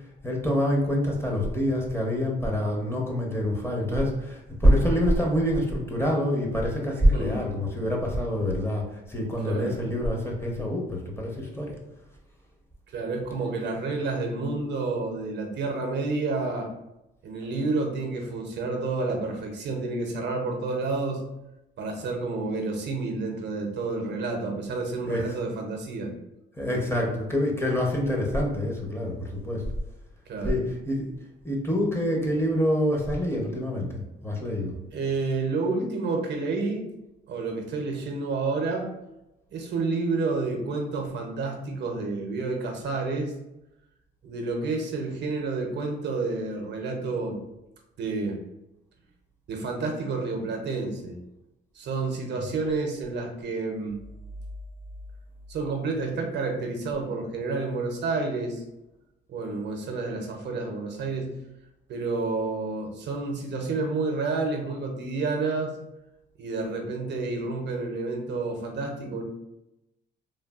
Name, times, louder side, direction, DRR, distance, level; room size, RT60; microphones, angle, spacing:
voice 1, 0.2-11.7 25.0-25.2 26.6-29.6 30.4-31.1 31.4-34.7, equal, 10° left, -1 dB, 0.7 m, -26 dB
voice 2, 7.1-7.4 9.5-9.8 12.9-16.7 17.2-21.3 21.8-26.1 30.3-30.6 34.9-36.9 37.3-38.9 39.5-43.3 44.2-47.4 48.0-48.4 49.5-51.2 51.7-54.0 55.5-58.6 59.3-61.4 61.9-65.8 66.4-69.2, right 3 dB, 60° right, 3 dB, 0.6 m, -29 dB
sound 1, 53.9-56.7, left 1 dB, 10° right, 0.3 m, -44 dB
3.1 x 2.2 x 2.3 m, 0.92 s
cardioid pair, 90°, 20 cm